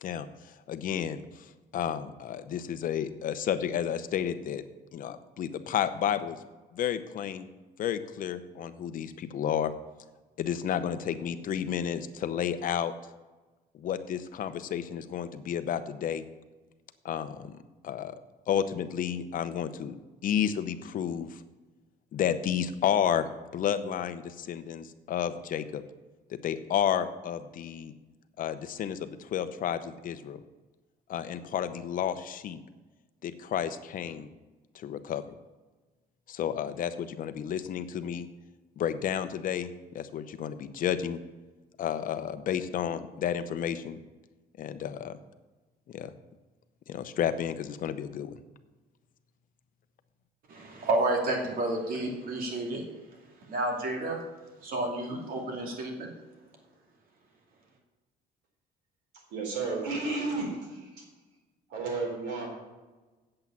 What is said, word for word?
Now, again, um, uh, this is a, a subject, as I stated, that, you know, I believe the Bible is very plain, very clear on who these people are. It is not going to take me three minutes to lay out what this conversation is going to be about today. Um, uh, ultimately, I'm going to easily prove that these are bloodline descendants of Jacob, that they are of the uh, descendants of the twelve tribes of Israel, uh, and part of the lost sheep that Christ came to recover. So uh, that's what you're going to be listening to me break down today. That's what you're going to be judging uh, uh, based on that information. And uh, yeah, you know, strap in because it's going to be a good one. All right, thank you, Brother D. Appreciate it. Now, Jada, it's on you. Opening statement. Yes, sir. Hello, everyone.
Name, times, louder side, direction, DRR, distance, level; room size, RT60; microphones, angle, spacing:
voice 1, 0.0-4.6 4.9-6.4 6.7-7.5 7.8-9.7 10.4-12.9 13.8-16.2 17.0-17.6 17.8-18.2 18.5-19.9 20.2-21.4 22.1-23.3 23.5-25.8 26.3-27.9 28.4-30.4 31.1-32.6 33.2-34.3 34.7-35.3 36.3-38.3 38.8-41.2 41.8-44.0 44.6-45.2 45.9-46.1 46.9-48.4, left 9 dB, 55° left, 11 dB, 0.8 m, -31 dB
voice 2, 50.5-52.8 53.5-54.2 54.6-56.1, right 2 dB, 55° right, 1 dB, 2.6 m, -30 dB
voice 3, 59.3-61.0 61.7-62.5, right 3 dB, 90° right, 0 dB, 3.7 m, -32 dB
8.2 x 7.8 x 7.2 m, 1.2 s
cardioid pair, 110°, 17 cm